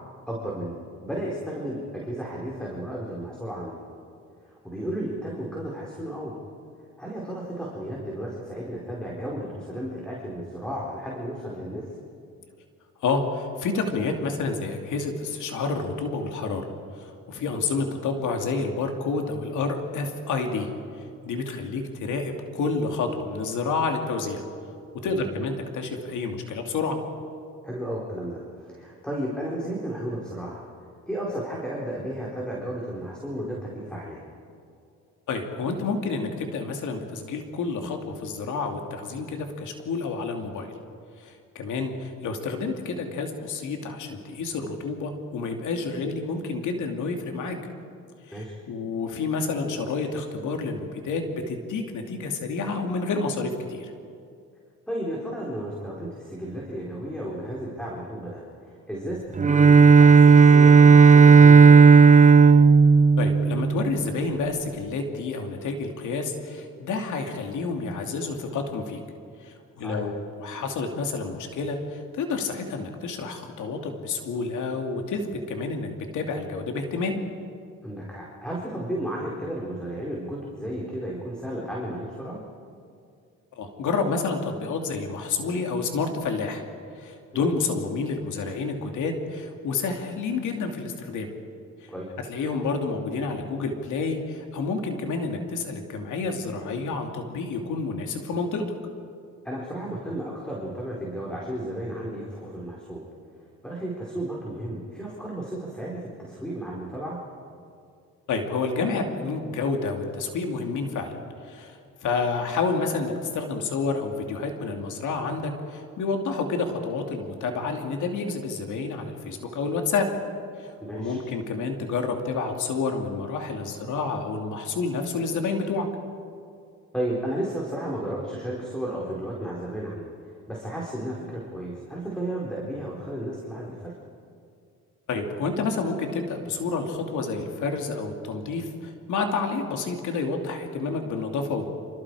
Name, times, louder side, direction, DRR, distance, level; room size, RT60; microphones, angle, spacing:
voice 1, 0.3-3.8 4.5-6.4 7.0-11.9 25.0-25.3 27.6-30.6 31.1-34.2 48.3-48.6 54.9-61.9 69.8-70.1 77.8-82.4 91.9-92.1 99.4-103.0 103.6-107.2 120.8-121.2 126.9-133.9, right 1 dB, 5° left, -4 dB, 4.7 m, -33 dB
voice 2, 13.0-16.7 16.9-20.7 21.0-24.5 25.0-27.0 35.3-40.7 41.2-47.6 48.3-53.9 63.2-69.0 69.4-77.2 83.5-86.6 87.0-91.3 91.8-91.9 92.3-98.7 108.3-120.1 120.6-125.9 135.1-141.7, left 4 dB, 75° left, 4 dB, 2.7 m, -29 dB
Bowed string instrument, 59.4-64.0, right 5 dB, 25° right, 1.0 m, -13 dB
27.5 x 27.5 x 5.0 m, 2.4 s
cardioid pair, 90°, 30 cm